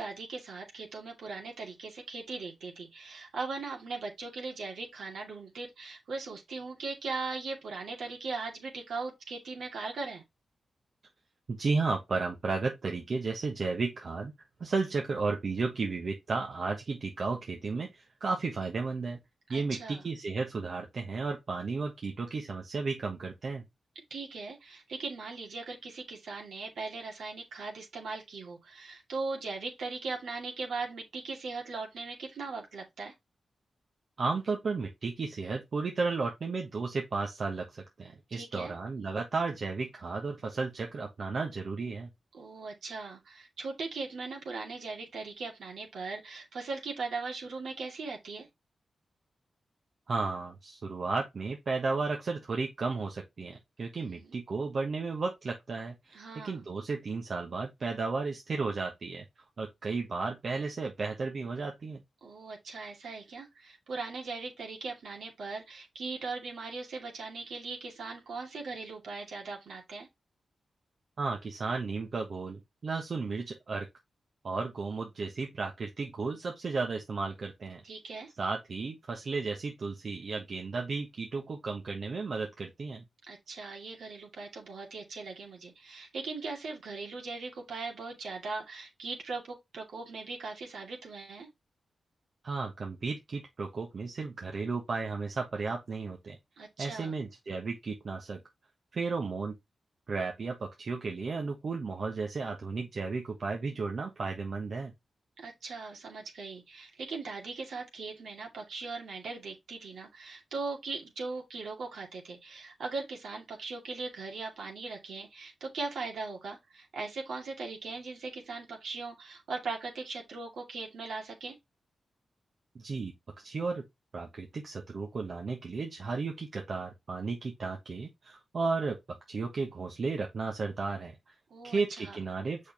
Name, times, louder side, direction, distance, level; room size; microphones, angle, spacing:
voice 1, 0.0-10.2 19.5-20.1 24.1-33.1 38.3-38.7 42.3-48.5 54.0-54.4 56.1-56.6 62.2-70.1 77.8-78.3 83.3-91.5 96.6-97.2 105.4-121.6 131.5-132.2, right 4 dB, 80° right, 2.4 m, -39 dB
voice 2, 11.5-14.3 14.6-19.2 19.5-23.7 34.2-42.1 50.1-56.2 56.4-59.2 59.6-62.0 71.2-73.9 74.4-77.8 78.4-83.0 92.4-96.4 96.8-98.4 98.9-99.5 100.1-104.9 122.8-123.8 124.1-129.0 129.3-131.3 131.6-132.7, right 4 dB, 60° right, 1.3 m, -34 dB
6.4 x 5.5 x 2.9 m
cardioid pair, 45°, 0 cm